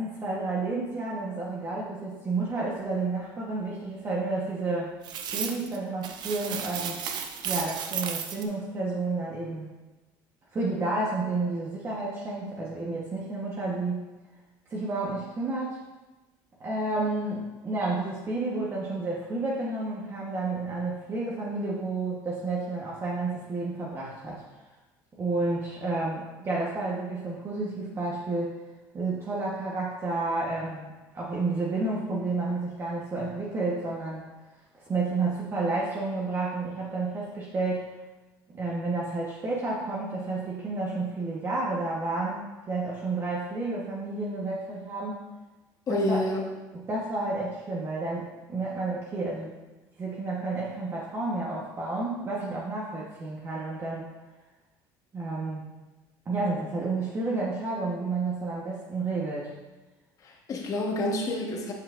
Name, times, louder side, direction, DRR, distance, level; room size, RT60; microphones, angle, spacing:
voice 1, 0.0-4.9 5.3-7.0 7.4-9.7 10.5-14.0 14.7-15.8 16.6-24.4 25.2-28.5 28.9-34.3 34.9-37.8 38.5-45.2 45.9-46.3 46.7-49.5 50.0-54.1 55.1-55.7 56.3-59.5, right 3 dB, 30° right, -5 dB, 1.1 m, -31 dB
sound 1, 5.0-5.8 6.0-8.4, right 7 dB, 55° right, 0.6 m, -33 dB
voice 2, 45.9-46.4 60.2-61.7, left 1 dB, 40° left, 1 dB, 1.2 m, -28 dB
7.5 x 5.6 x 2.5 m, 1.2 s
cardioid pair, 115°, 8 cm